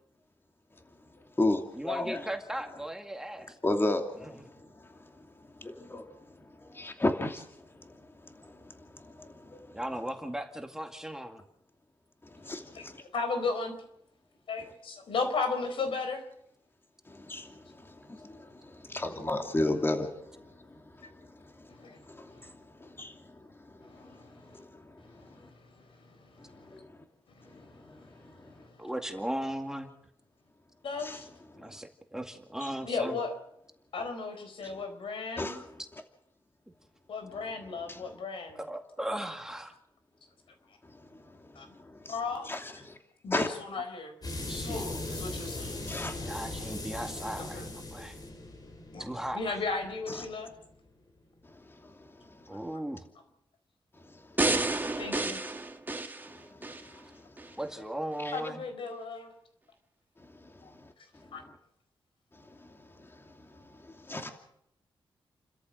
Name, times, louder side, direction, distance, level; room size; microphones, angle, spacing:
voice 1, 1.1-2.3 3.6-9.8 12.2-13.0 17.1-25.5 26.4-27.0 27.4-28.7 31.0-31.2 31.5-31.8 32.6-32.7 34.6-34.7 35.4-35.7 37.9-38.0 40.8-42.1 42.4-43.0 43.3-43.5 45.9-46.2 50.1-50.2 51.4-52.6 53.9-55.0 56.3-57.6 58.2-58.3 60.2-61.4 62.3-64.3, left 2 dB, 25° left, 2.7 m, -37 dB
voice 2, 1.7-3.6 9.7-11.4 28.8-29.9 31.6-33.2 34.6-34.7 38.6-39.7 44.4-44.8 46.2-48.2 49.0-49.4 52.5-53.1 57.6-58.6, right 1 dB, 5° right, 2.1 m, -37 dB
voice 3, 13.1-13.8 14.5-16.2 21.7-22.0 22.3-22.5 23.8-24.6 25.0-26.8 27.3-28.9 30.8-31.3 32.8-33.4 33.9-35.6 37.1-38.6 40.7-40.8 41.5-41.7 42.0-42.5 43.2-44.1 44.4-45.8 47.3-47.7 48.9-49.0 49.3-50.5 55.0-55.4 58.3-59.3 60.6-61.4, left 4 dB, 80° left, 4.4 m, -36 dB
Oidz Drop Dramatic A, 44.2-50.7, left 2 dB, 50° left, 5.4 m, -39 dB
sound 1, 54.4-56.9 57.4-57.5, right 2 dB, 20° right, 1.9 m, -30 dB
30.0 x 13.5 x 6.4 m
cardioid pair, 90°, 9 cm